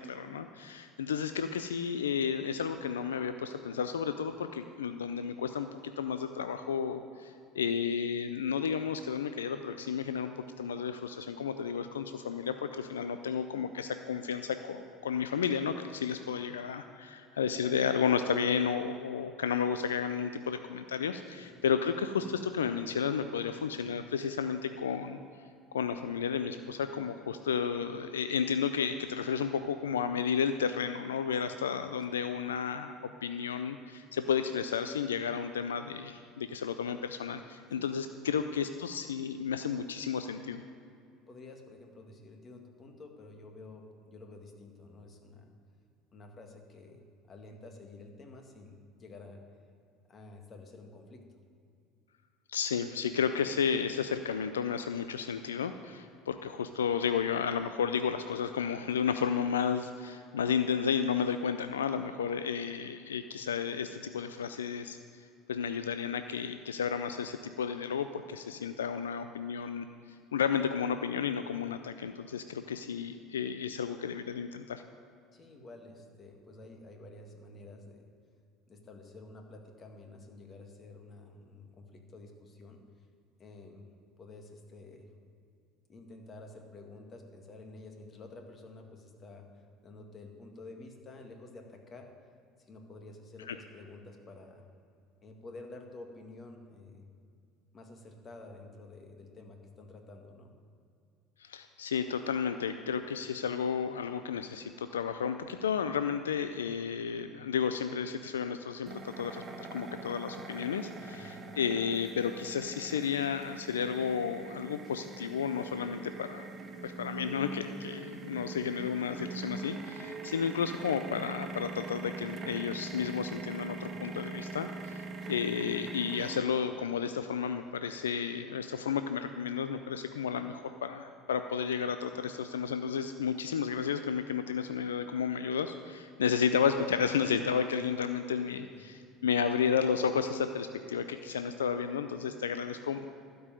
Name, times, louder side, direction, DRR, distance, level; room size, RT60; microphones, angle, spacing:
voice 1, 0.0-10.3 10.6-25.2 25.7-33.0 33.2-40.6 52.5-65.0 65.5-69.9 70.3-74.8 93.5-93.6 101.4-116.5 116.8-125.0 125.3-143.1, left 7 dB, 85° left, 9 dB, 0.4 m, -32 dB
voice 2, 21.4-21.7 31.5-31.6 37.7-37.9 41.3-45.5 46.1-49.5 50.1-51.4 75.3-78.1 78.7-83.1 83.4-83.9 84.2-85.1 85.9-92.2 92.6-94.7 95.2-97.1 97.7-100.5 111.0-111.5 138.7-138.8, left 2 dB, 35° left, 3 dB, 2.0 m, -50 dB
sound 1, 108.9-126.4, right 3 dB, 35° right, 1.4 m, -43 dB
12.5 x 5.4 x 9.1 m, 2.4 s
hypercardioid pair, 70°, 0 cm